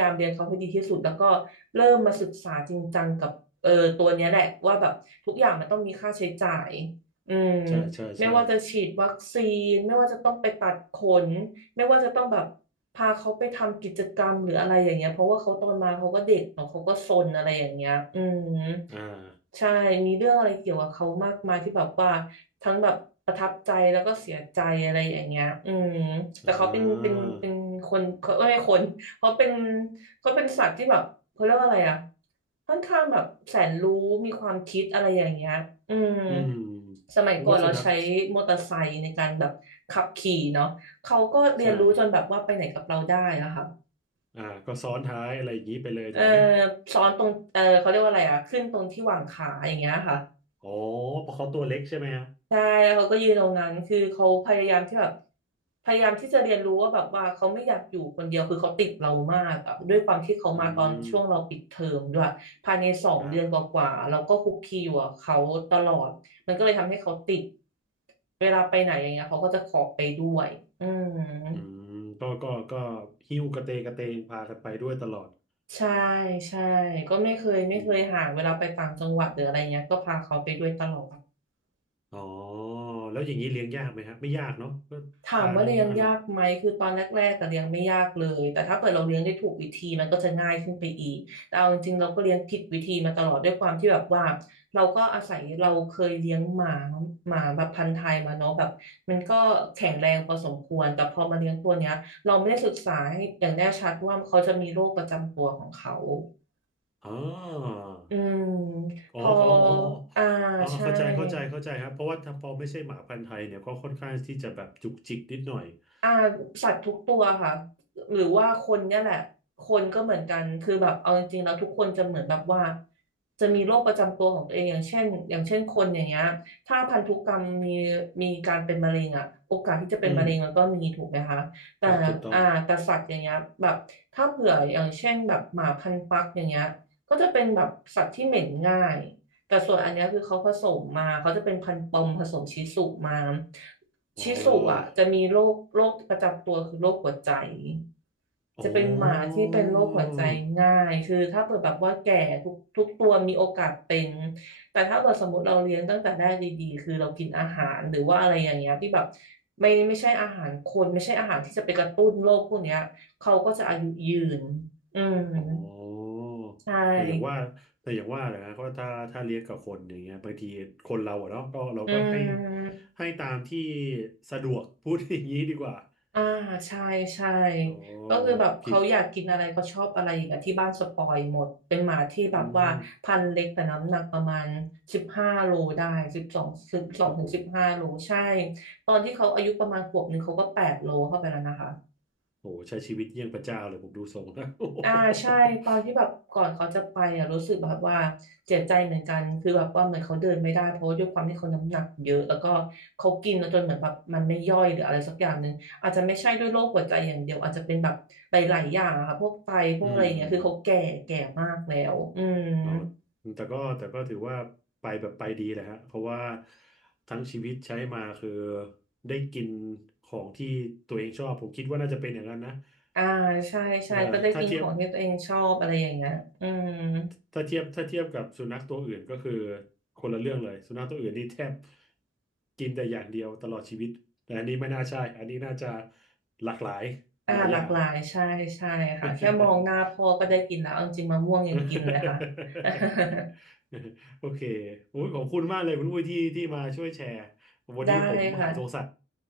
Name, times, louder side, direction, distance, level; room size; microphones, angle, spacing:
voice 1, 0.0-1.4 1.7-3.3 3.6-4.9 5.3-6.9 7.3-7.9 8.2-11.5 11.8-12.5 12.9-18.8 19.5-23.0 23.3-29.9 30.2-31.0 31.4-32.0 32.7-36.5 37.2-39.5 39.9-43.7 46.1-50.2 52.5-55.1 55.9-66.1 66.5-67.4 68.4-71.6 75.7-81.1 85.2-94.4 94.7-106.3 108.1-108.9 109.2-111.4 116.0-117.6 118.0-119.2 119.6-122.7 123.4-133.8 134.1-136.7 137.1-139.1 139.5-143.7 144.2-147.8 148.6-159.1 159.6-162.9 163.2-164.6 164.9-165.6 166.7-167.2 171.9-172.7 176.1-177.8 178.1-191.8 194.8-198.1 198.5-207.9 208.3-212.9 223.0-227.1 237.3-242.2 242.6-243.2 247.8-248.6, right 3 dB, 80° right, 0.7 m, -25 dB
voice 2, 7.7-8.5 18.9-19.3 26.4-27.4 36.3-37.0 37.4-37.9 41.6-41.9 44.3-46.5 50.6-52.3 60.6-61.2 63.2-63.4 71.5-75.3 77.7-78.0 82.1-85.1 85.4-86.1 107.0-108.1 109.1-110.0 110.6-115.7 130.0-130.3 131.9-132.5 144.2-144.8 148.6-150.4 165.4-166.5 167.0-172.4 173.0-175.8 177.6-178.8 182.4-182.8 187.2-187.4 192.4-195.8 209.8-210.5 212.6-212.9 213.2-214.5 214.8-216.7 217.1-218.7 219.0-219.8 220.1-222.6 223.9-224.7 227.3-229.6 230.0-231.7 232.6-233.9 234.3-235.9 236.4-237.0 237.3-237.7 239.0-239.6 241.5-242.8 243.7-248.8, equal, ahead, 0.4 m, -34 dB
3.6 x 2.5 x 2.7 m
head